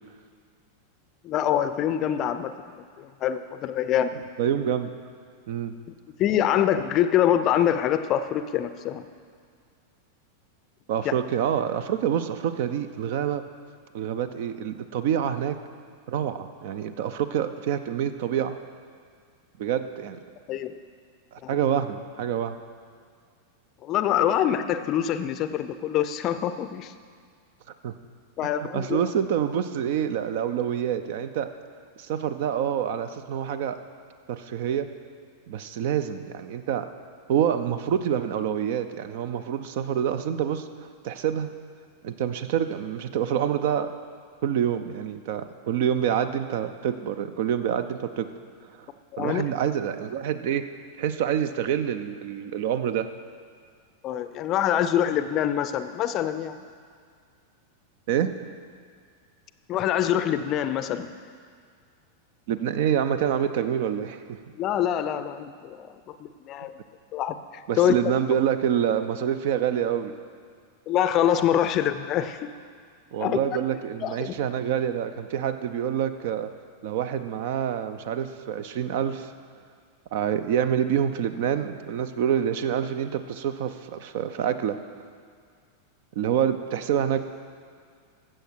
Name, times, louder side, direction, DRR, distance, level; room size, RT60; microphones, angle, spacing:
voice 1, 1.2-4.1 6.2-9.0 11.0-11.1 20.5-20.8 21.4-21.5 23.8-26.9 28.4-29.0 49.1-49.5 54.0-56.6 59.7-61.1 64.6-66.7 67.1-68.1 70.9-72.5 73.2-73.4 74.0-74.4, left 10 dB, 35° left, 11 dB, 0.5 m, -25 dB
voice 2, 4.4-4.9 5.5-5.7 10.9-13.4 13.9-15.6 16.1-18.6 19.6-20.2 21.3-22.6 27.8-27.9 28.6-31.5 32.0-33.8 34.3-34.9 35.5-36.9 37.3-41.5 42.0-43.9 44.4-48.3 48.8-48.9 49.2-50.6 51.0-53.1 58.1-58.3 62.5-64.4 67.7-70.1 73.1-76.5 76.8-79.3 80.1-84.8 86.2-87.2, right 9 dB, 50° right, 11 dB, 0.6 m, -27 dB
14.5 x 7.6 x 4.5 m, 2.1 s
figure-of-eight pair, 90°, 0 cm